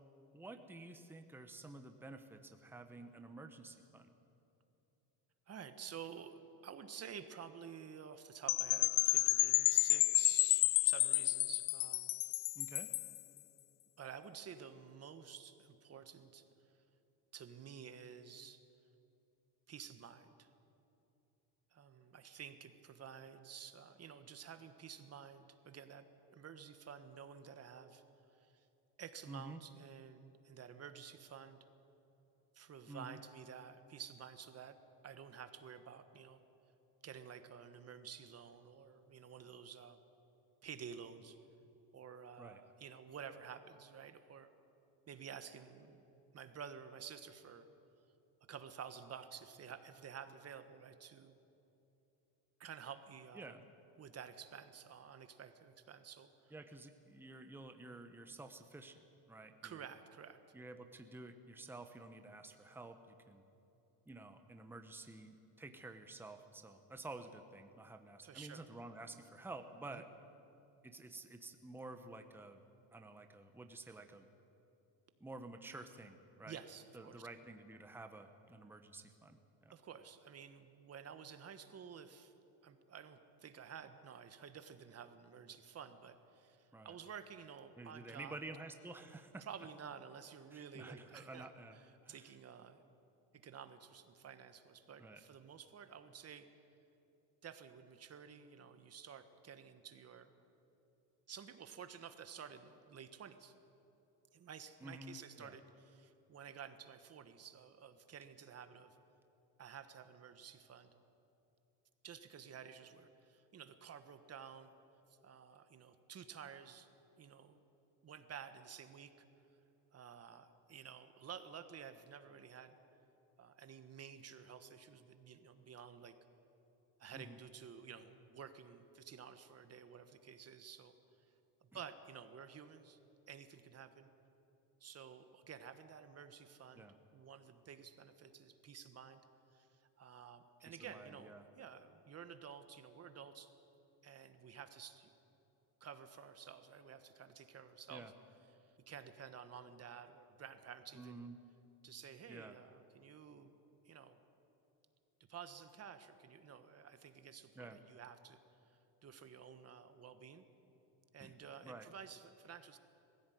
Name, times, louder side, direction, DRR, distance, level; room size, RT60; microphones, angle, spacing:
voice 1, 0.3-4.1 12.5-12.9 29.3-29.6 32.9-33.2 42.4-42.6 53.3-53.6 56.5-59.0 59.3-59.8 60.5-63.0 63.3-63.4 64.1-70.0 70.8-72.6 72.9-74.3 75.2-76.6 76.9-79.7 86.7-86.9 87.8-89.5 90.5-91.8 92.0-92.4 95.0-95.2 104.8-105.5 127.1-127.4 136.7-136.9 140.6-141.4 147.9-148.1 150.9-151.3 152.3-152.5 157.6-157.8 161.2-161.3 161.6-161.9, right 2 dB, 5° right, 7 dB, 1.1 m, -51 dB
voice 2, 5.5-12.3 14.0-16.5 17.3-18.6 19.7-20.5 21.7-28.0 28.3-28.7 29.0-31.6 32.5-34.8 35.0-36.4 37.0-40.0 40.6-41.4 41.9-44.5 45.1-46.0 46.3-47.7 48.5-51.3 52.6-53.5 54.0-56.5 59.6-60.4 68.2-68.7 69.9-70.0 76.4-77.3 79.7-82.3 82.6-88.4 89.4-92.8 93.3-96.5 97.4-100.3 101.3-103.5 104.3-109.0 109.6-110.9 112.0-114.7 115.2-116.9 117.2-117.6 118.0-119.2 119.9-122.8 123.4-126.2 127.0-130.9 131.6-133.0 133.3-134.1 134.8-139.2 139.5-143.5 144.0-145.1 145.8-148.1 148.5-151.2 151.8-153.5 153.8-154.2 155.3-158.4 158.6-160.4 161.1-162.8, right 7 dB, 35° right, 10 dB, 1.4 m, -52 dB
Percussion / Wind chime, 8.5-13.2, left 23 dB, 70° left, 0.5 m, -31 dB
20.5 x 15.5 x 9.3 m, 2.9 s
cardioid pair, 130°, 44 cm